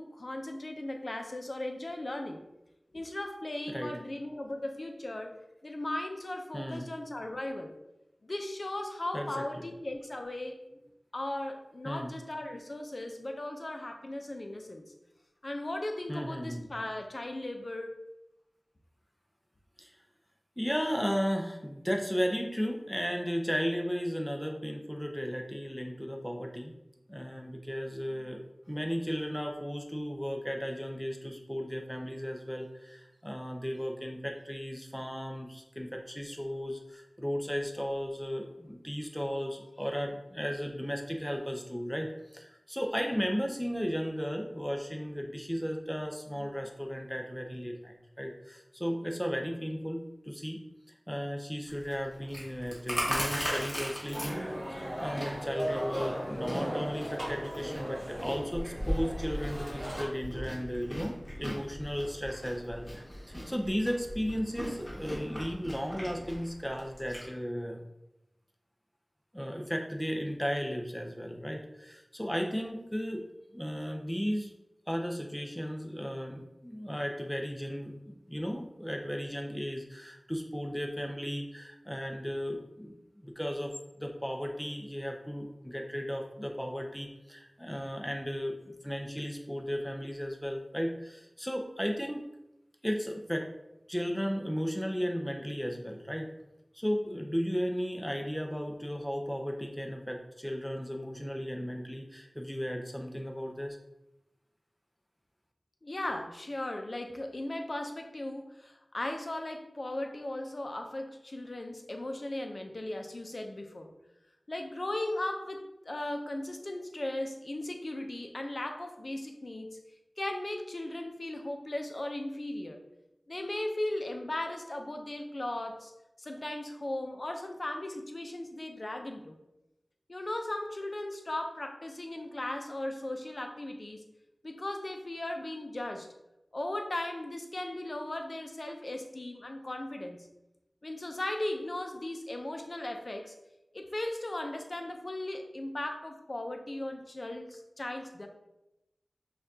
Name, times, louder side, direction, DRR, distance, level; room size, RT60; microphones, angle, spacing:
voice 1, 0.0-2.4 2.9-5.4 5.6-7.7 8.2-10.8 11.1-14.9 15.4-18.0 105.8-113.9 114.5-119.8 120.2-122.8 123.3-125.9 126.2-129.4 130.1-134.0 134.4-136.1 136.5-140.3 140.8-143.3 143.7-148.3, left 1 dB, 60° left, 4 dB, 0.5 m, -37 dB
voice 2, 6.5-6.9 9.1-9.6 11.8-12.1 16.1-16.6 19.8-19.9 20.6-26.7 27.1-50.6 51.1-54.4 54.7-67.8 69.3-73.2 73.5-74.5 74.9-83.7 84.0-92.3 92.8-93.5 93.9-96.3 96.7-103.8, equal, 5° left, 2 dB, 0.5 m, -35 dB
Chewing mastication, 51.7-67.3, equal, 20° left, 1.5 m, -39 dB
sound 1, 54.1-60.1, equal, 35° right, 1.3 m, -37 dB
5.5 x 2.4 x 2.7 m, 0.91 s
wide cardioid pair, 45°, 0 cm